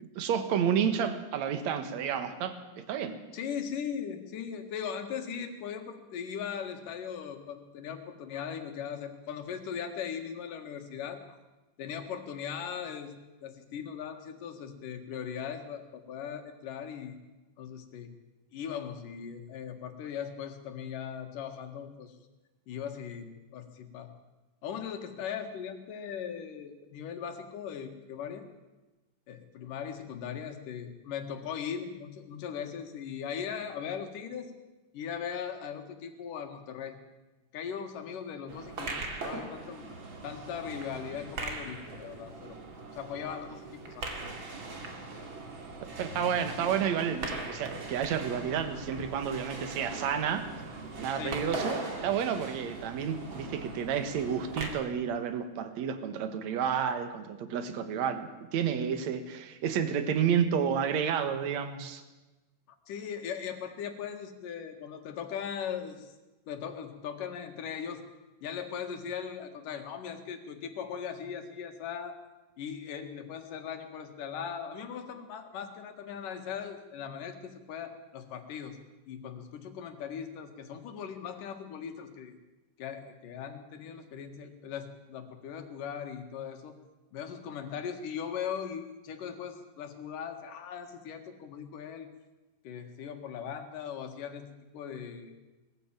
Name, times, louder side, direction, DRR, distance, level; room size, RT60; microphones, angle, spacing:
voice 1, 0.2-3.2 45.8-50.5 51.0-62.0, right 8 dB, 60° right, 10 dB, 2.6 m, -30 dB
voice 2, 3.3-11.4 11.8-13.1 13.4-17.2 17.6-18.1 18.5-22.2 22.7-24.1 24.6-28.5 29.3-34.5 34.9-37.0 37.5-38.9 39.2-42.6 42.9-44.1 44.3-44.4 46.1-46.4 51.2-51.5 62.9-66.1 66.5-68.0 68.4-72.2 72.6-78.8 79.1-82.4 82.8-86.7 87.1-92.1 92.6-94.4 94.7-95.3, left 7 dB, 85° left, 6 dB, 3.4 m, -39 dB
sound 1, 38.5-54.7, right 3 dB, 40° right, 3.0 m, -40 dB
20.5 x 14.5 x 8.9 m, 1.1 s
omnidirectional pair, 3.7 m